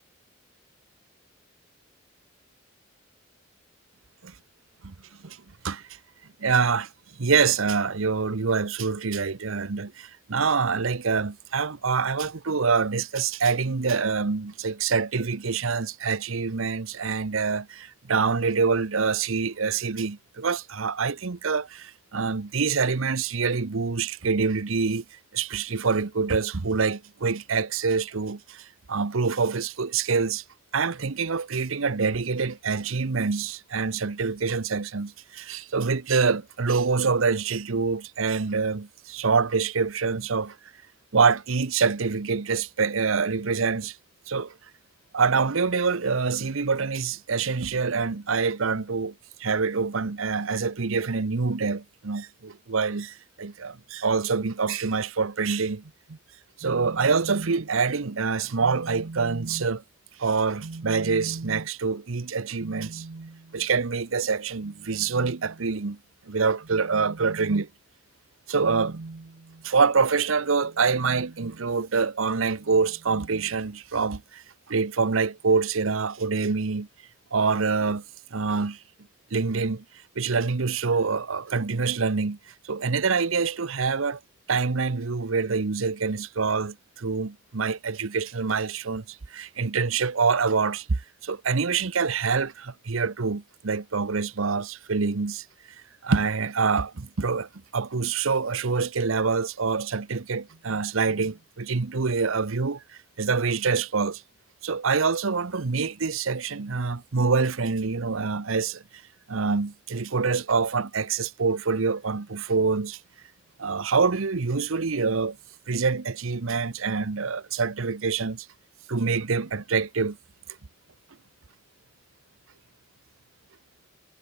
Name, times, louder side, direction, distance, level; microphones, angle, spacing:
voice 1, 6.4-6.9 7.2-25.0 25.3-30.4 30.7-40.6 41.1-44.0 44.3-44.5 45.1-49.1 49.4-55.8 56.1-56.2 56.6-59.8 60.2-66.0 66.3-67.7 68.5-76.9 77.3-78.0 78.3-78.8 79.3-79.8 80.2-82.4 82.6-84.2 84.5-95.4 96.0-102.8 103.2-104.2 104.6-108.8 109.3-113.0 113.6-115.4 115.7-118.5 118.9-120.2, right 5 dB, 80° right, 0.8 m, -26 dB
head